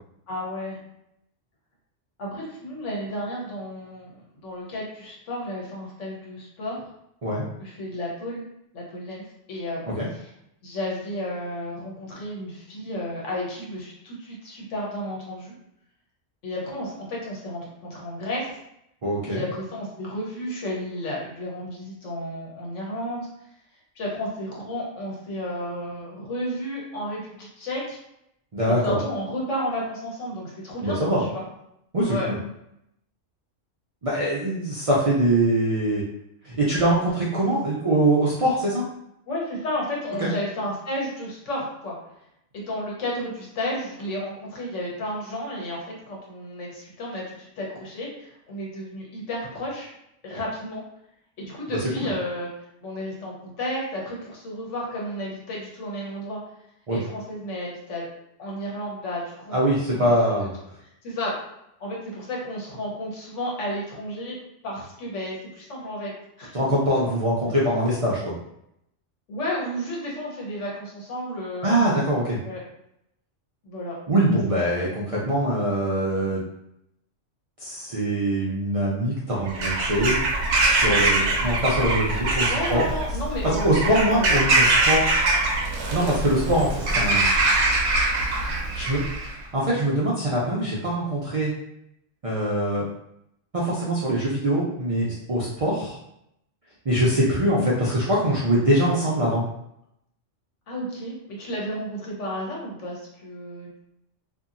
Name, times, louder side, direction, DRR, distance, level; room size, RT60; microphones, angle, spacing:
voice 1, 0.3-0.8 2.2-6.9 7.6-8.4 8.7-9.9 10.1-10.3 10.6-15.5 16.4-18.5 19.3-23.3 23.9-28.0 28.7-31.4 32.0-32.3 39.3-42.0 42.5-49.9 50.2-50.8 51.4-52.5 52.8-56.4 56.9-58.1 58.4-60.5 60.8-61.4 61.8-64.4 64.6-66.6 69.3-71.8 72.4-72.6 73.6-74.0 74.6-74.9 81.1-81.5 82.5-84.5 97.1-97.5 100.7-103.7, left 1 dB, 75° left, -3 dB, 1.2 m, -32 dB
voice 2, 19.0-19.4 28.5-29.0 30.8-31.2 31.9-32.4 34.0-36.0 36.4-38.8 40.2-40.3 51.7-52.1 56.9-57.0 59.5-60.5 66.5-68.3 71.6-72.4 74.1-76.4 77.6-80.2 80.6-82.8 83.6-85.3 85.9-87.3 88.8-89.0 89.5-91.5 92.2-92.9 93.5-96.0 96.8-99.5, right 1 dB, 50° right, -7 dB, 0.4 m, -23 dB
Bird vocalization bird call bird song / Crow, 79.5-89.3, right 2 dB, 70° right, 0.8 m, -23 dB
2.7 x 2.6 x 2.5 m, 0.78 s
omnidirectional pair, 1.3 m